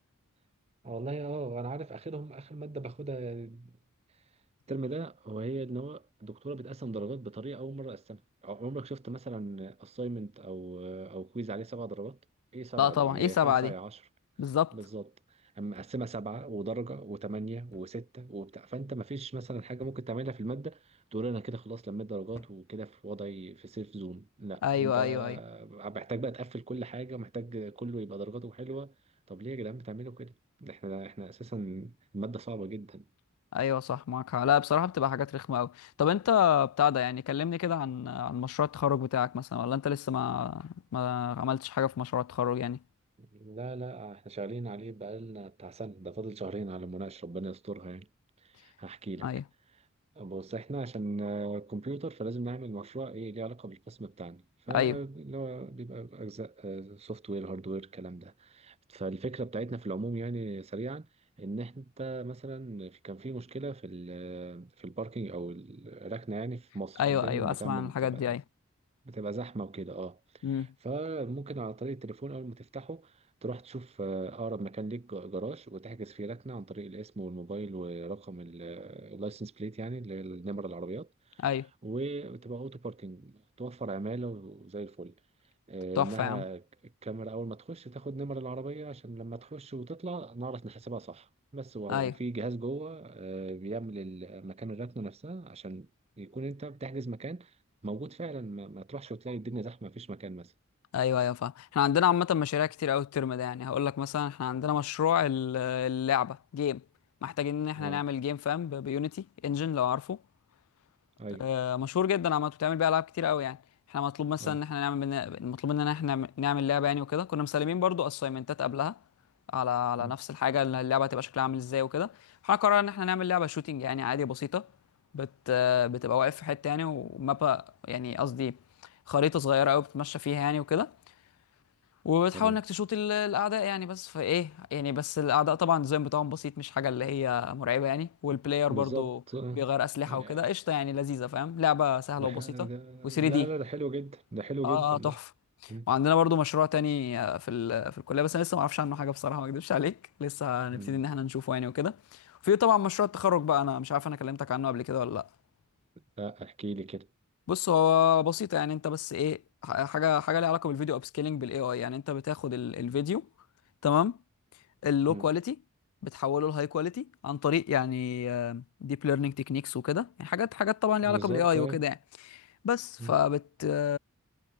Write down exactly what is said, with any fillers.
والله اه انا عارف اخرهم اخر ماده باخدها يعني. الترم ده هو هي ان هو الدكتوره بتقسم درجات بطريقه اول مره اقسمها. عمرك شفت مثلا assignment او او كويز عليه سبع درجات؟ ايه لا سبعه دي طبعا، ايه يا سبعة خمسه يا دي؟ عشر. بالظبط. بالظبط. اما مقسمه سبعه ودرجه وثمانيه وسته وبتاع، فانت ما فيش مثلا حاجه ممكن تعملها في الماده تقول انا كده خلاص لميت درجات وكده في وضعي في سيف زون. لا انت ايوه ايوه ايوه. محتاج بقى تقفل كل حاجه، محتاج كله يبقى درجاته حلوه. طب ليه يا جدعان بتعملوا كده؟ ده احنا احنا اساسا الماده صعبه جدا. ايوه صح، معاك حق. لا بصراحه بتبقى حاجات رخمه قوي. طب انت بتاع ده يعني، كلمني كده عن عن مشروع التخرج بتاعك مثلا، ولا انت لسه ما ما عملتش حاجه في مشروع التخرج يعني؟ لا لا احنا شغالين عليه بقالنا بتاع سنه، ده فاضل شهرين على المناقشه ربنا يسترها يعني. هحكي لك. ايوه. بص احنا عشان آه، كمبيوتر فلازم نعمل مشروع ايه ليه علاقة بالقسم بتاعنا، ايوه. فاللي هو بيبقى اجزاء سوفت وير هاردوير الكلام ده. فالفكرة بتاعتنا في العموم يعني سريعا ان انت مثلا في- كان في مشكلة في ال في الباركينج او الركنة يعني في مصر ايوه عندنا ايوه اسمع عن بتعمل الحاجات دي، بتبقى ايوه. بتبقى زحمة وكده اه. امم. فممكن على طريق التليفون أول ما تفتحه تروح تشوف آه، أقرب مكان ليك جراج وتحجز فيه ركنة عن طريق الاسم والموبايل ورقم اللايسنس بليت يعني اللي هي النمرة العربيات. ايوه. وتبقى أوتو باركينج توفر عمالة وزي الفل. آه، تحفه يا عم. إنها الكاميرا أول ما تخش تاخد نمرة العربية عشان لما تخش وتطلع نعرف نحسبها صح بس، ايوه. وفي جهاز جوه آه، بيعمل ال- مكان الركنة نفسها عشان يكون أنت بتحجز مكان موجود فعلا، ما, ما تروحش وتلاقي الدنيا زحمة مفيش مكان مثلا. ايوه ايوه فاهم. احنا عندنا عامه مشاريع كتير قوي الترم ده يعني. هقول لك مثلا احنا عندنا مشروع ال- اللعبه جيم. محتاجين ان احنا اه نعمل جيم فاهم ب- بيونيتي انجن لو عارفه. ايوه آه، مشهور جدا عامه، بتعمل بيها العاب كتير قوي يعني. احنا مطلوب مثلا ان اه احنا نعمل بنا- مطلوب مننا احنا نعمل نعمل لعبه يعني وكده. كنا مسلمين برضو اساينمنتات قبلها على على مم. نفس الحاجه، اللي اللعبه هتبقى شكلها عامل ازاي وكده. احنا قررنا ان احنا نعمل لعبه شوتينج يعني عادي بسيطه. بت آه، بتبقى واقف في حته يعني، ومابا يعني قصدي خريطه صغيره قوي بتتمشى فيها يعني وكده. وبتحاول انك تمام. تشوط ال- الاعداء يعني. بس فايه يعني، بس الاعداء طبعا الديزاين بتاعهم بسيط، مش حاجه اللي هي مرعبه يعني. والبلاير برضو بالظبط آه. بيغير اسلحه وكده. يعني قشطه يعني، لذيذه فاهم، لعبه سهله ده, ح- وبسيطه. ده و3 لا لا دي. ده حلو جدا ده حلو اه اه جدا ده. تحفه. مم. وعندنا برضو مشروع تاني آه، في ال- في الكليه، بس انا لسه ما اعرفش عنه حاجه بصراحه، ما اكدبش عليك، لسه هنبتدي مم. ان احنا نشوفه يعني وكده. في طبعا مشروع التخرج بقى، انا مش عارف انا كلمتك عنه قبل كده ولا لا. لا احكي لي كده. بص هو بسيطه يعني. انت بس ايه، ح- حاجه حاجه ليها علاقه بالفيديو اب سكيلينج بالاي اي يعني. انت بتاخد ال- الفيديو، تمام، اللو مم. كواليتي، بتحوله لهاي كواليتي عن طريق يعني ديب ليرنينج تكنيكس وكده يعني. حاجات حاجات طبعا ليها علاقه بالاي بالظبط اي وكده ايوه. يعني. بس مم. فبت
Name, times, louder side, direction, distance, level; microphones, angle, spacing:
voice 1, 0.8-3.7 4.7-12.2 12.5-14.0 14.7-15.1 15.6-28.9 29.3-30.3 30.6-33.0 43.2-48.1 48.6-49.3 50.2-61.1 61.4-68.4 69.0-70.2 70.5-73.1 73.4-81.4 81.8-85.1 85.7-86.6 87.0-91.3 91.5-95.9 96.2-97.5 97.8-100.5 107.8-108.0 111.2-111.5 114.4-114.6 120.0-120.1 132.3-132.6 138.7-139.6 140.1-140.4 142.2-145.2 145.7-145.9 150.7-151.0 156.2-157.1 165.1-165.3 171.1-171.8 173.0-173.1, right 3 dB, 30° right, 0.6 m, -38 dB
voice 2, 12.8-13.7 14.4-14.7 24.6-25.4 33.5-42.8 49.2-49.4 54.7-55.0 67.0-68.4 70.4-70.7 81.4-81.7 86.0-86.4 91.9-92.1 100.9-106.8 107.2-110.2 111.4-113.6 113.9-119.0 119.5-122.2 122.4-124.7 125.1-128.6 129.1-130.9 132.0-139.2 139.6-142.7 143.0-143.5 144.6-145.1 145.6-152.0 152.4-155.3 157.5-163.3 163.8-164.2 164.8-165.6 166.0-171.9 172.2-174.0, left 9 dB, 90° left, 0.3 m, -28 dB
Hand arm forearm impact on tile porcelain bathroom sink, 15.7-16.3 17.7-18.1 18.4-18.8 19.8-20.4 21.1-21.5 22.3-22.9 23.9-24.1, equal, 15° left, 1.6 m, -58 dB
head